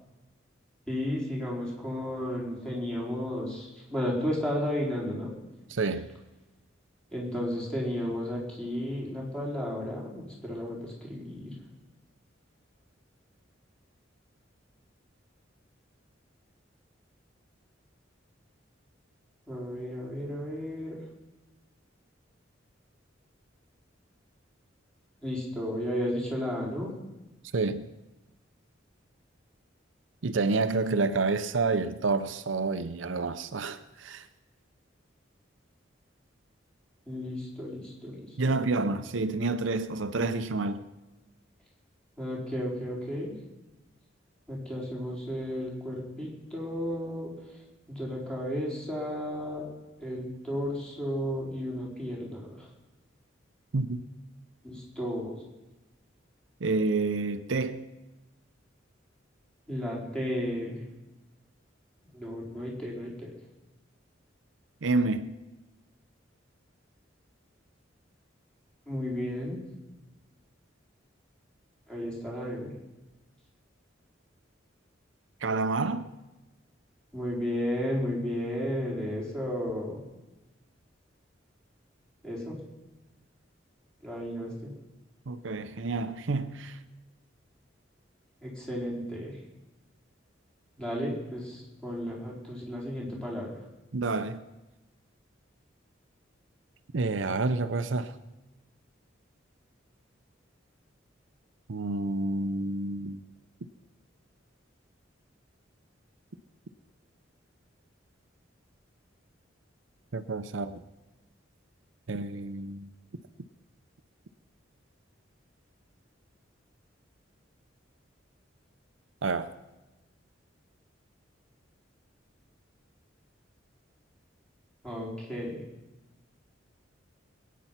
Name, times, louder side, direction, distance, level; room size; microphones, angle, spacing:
voice 1, 0.9-5.3 7.1-11.5 19.5-21.0 25.2-26.9 37.1-38.6 42.2-43.4 44.5-47.3 47.9-49.7 50.0-52.7 54.6-55.4 59.7-60.8 62.1-63.3 68.9-69.6 71.9-72.7 77.1-80.0 82.2-82.6 84.0-84.7 88.4-89.4 90.8-93.5 124.8-125.6, equal, 5° left, 4.3 m, -33 dB
voice 2, 5.7-6.1 27.5-27.8 30.2-34.3 38.4-40.8 53.7-54.0 56.6-57.9 64.8-65.4 75.4-76.1 85.3-86.8 93.9-94.4 96.9-98.2 101.7-103.2 110.1-110.8 112.1-112.9 119.2-119.5, right 3 dB, 80° right, 0.7 m, -29 dB
21.5 x 9.3 x 5.8 m
head